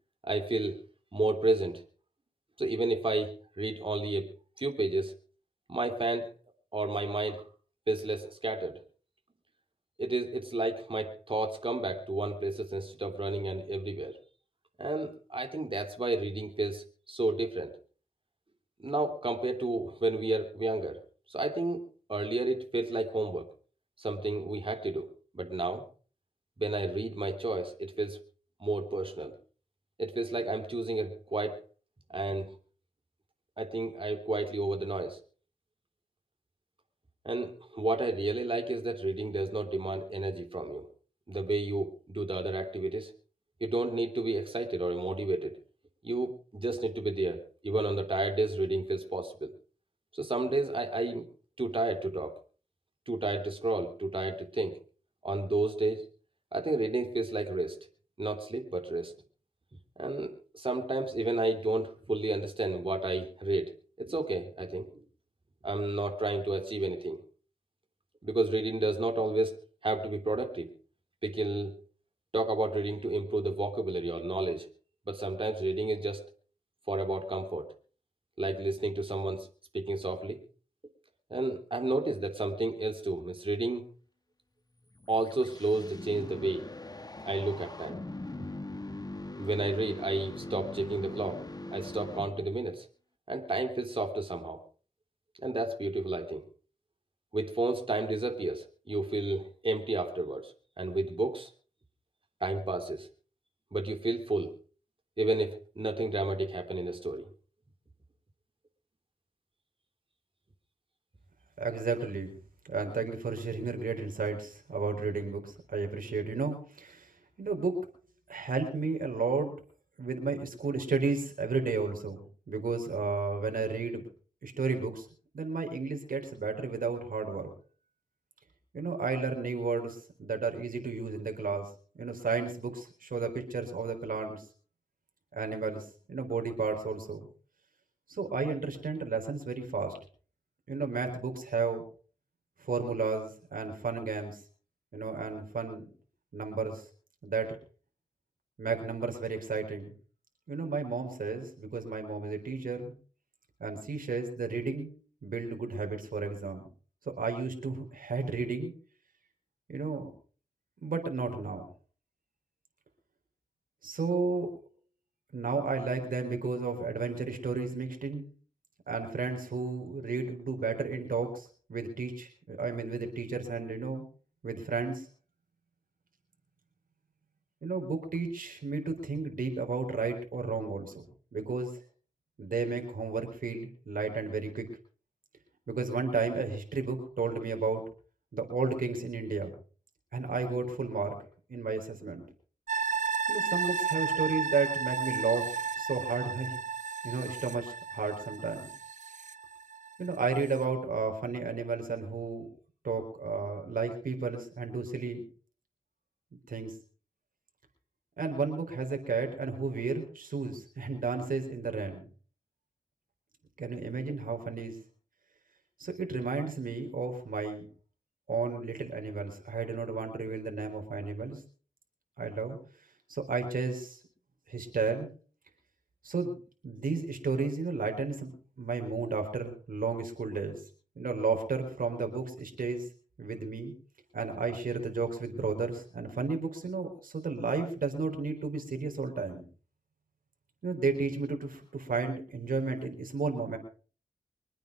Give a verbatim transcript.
I feel more present. So even if I read only a few pages, my fan or my mind feels less scattered. It is it's like my thoughts come back to one place instead of running and everywhere. And I think that's why reading feels so different now compared to when we are younger. So I think earlier it felt like homework, something we had to do. But now, when I read my choice, it feels more personal. It feels like I'm choosing a quiet, and I think I quietly over the noise. And what I really like is that reading does not demand energy from you the way you do the other activities. You don't need to be excited or motivated. You just need to be there. Even on the tired days, reading feels possible. So some days I, I'm too tired to talk, too tired to scroll, too tired to think. On those days, I think reading feels like rest, not sleep, but rest. And sometimes even I don't fully understand what I read. It's okay, I think. I'm not trying to achieve anything because reading does not always have to be productive. People talk about reading to improve the vocabulary or knowledge, but sometimes reading is just for about comfort, like listening to someone speaking softly. And I've noticed that something else too. Misreading also slows the change the way I look at time. When I read, I stop checking the clock. I stop counting the minutes, and time feels softer somehow. And that's beautiful, I think. With phones, time disappears. You feel empty afterwards. And with books, time passes, but you feel full, even if nothing dramatic happened in the story. Exactly. And thank you for sharing your great insights about reading books. I appreciate. You know, you know, book helped me a lot with my school studies every day also because uh, when I read story books, then my English gets better without hard work. You know, I learn new words that are easy to use in the class. You know, science books show the pictures of the plants, animals, you know, body parts also. So I understand lessons very fast. You know, math books have formulas and fun games, you know, and fun numbers that make numbers very exciting. You know, my mom says, because my mom is a teacher, and she says the reading build good habits for exam. So I used to hate reading, you know, but not now. So now I like them because of adventure stories mixed in, and friends who read do better in talks with teach. I mean, with the teachers and you know, with friends. You know, book teach me to think deep about right or wrong also because they make homework feel light and very quick. Because one time a history book told me about the old kings in India, and I got full mark in my assessment. You know, some books have stories that make me laugh so hard my you know stomach hard sometimes. You know, I read about uh, funny animals and who talk uh, like peoples and do silly things. And one book has a cat and who wear shoes and dances in the rain. Can you imagine how funny is? So it reminds me of my own little animals. I do not want to reveal the name of animals I love. So I chase his tail. So these stories, you know, lightens my mood after long school days. You know, laughter from the books stays with me, and I share the jokes with brothers. And funny books, you know, so the life does not need to be serious all time. You know, they teach me to, to, to find enjoyment in small moment.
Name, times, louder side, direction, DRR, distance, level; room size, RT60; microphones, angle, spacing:
voice 1, 0.2-0.8 1.1-1.8 2.6-4.3 4.6-5.1 5.7-6.3 6.7-7.5 7.9-8.8 10.0-14.2 14.8-17.7 18.8-21.0 21.3-21.8 22.1-23.5 24.0-25.1 25.3-25.8 26.6-28.2 28.6-29.3 30.0-31.6 32.1-32.5 33.6-35.2 37.2-40.9 41.3-43.1 43.6-45.6 46.0-49.5 50.1-51.3 51.6-52.3 53.1-54.8 55.2-56.1 56.5-57.9 58.2-59.2 60.0-65.0 65.6-67.2 68.2-69.5 69.8-70.7 71.2-71.7 72.3-74.7 75.1-76.3 76.9-77.7 78.4-79.5 79.7-80.4 81.3-83.8 85.1-86.6 87.2-88.0 89.4-91.4 91.7-92.9 93.3-94.6 95.4-96.4 97.3-101.5 102.4-103.1 103.7-104.6 105.2-107.3, right 2 dB, 40° right, 4 dB, 3.4 m, -31 dB
sound 1, 84.8-92.6, left 2 dB, 30° left, 1.6 m, -42 dB
voice 2, 111.6-112.3 112.6-117.1 117.4-117.8 118.3-119.5 120.0-122.2 122.5-124.0 124.4-125.1 125.3-127.5 128.7-131.7 132.0-134.4 135.3-137.2 138.1-140.0 140.7-141.8 142.6-144.4 144.9-145.9 146.3-146.8 147.2-147.6 148.6-149.9 150.5-152.9 153.6-154.9 155.2-156.6 157.2-158.7 159.7-160.1 160.8-161.7 163.8-164.5 165.3-168.3 168.9-174.1 174.4-175.1 177.6-181.0 181.3-181.8 182.4-184.6 185.7-187.8 188.3-189.5 190.1-191.2 191.5-192.2 193.3-196.6 197.0-198.7 200.0-202.5 202.8-205.2 206.5-206.7 208.2-212.0 213.6-214.8 215.8-217.7 218.3-221.4 222.2-222.6 223.1-224.0 224.5-225.1 226.0-226.4 226.6-228.3 228.6-230.6 231.0-232.9 233.2-233.7 234.1-239.4 240.6-243.6, right 4 dB, 85° right, 4 dB, 4.6 m, -33 dB
sound 2, 192.7-200.0 200.4-200.5, right 6 dB, 60° right, 0.8 m, -33 dB
25.0 x 9.3 x 5.0 m, 0.39 s
cardioid pair, 45°, 14 cm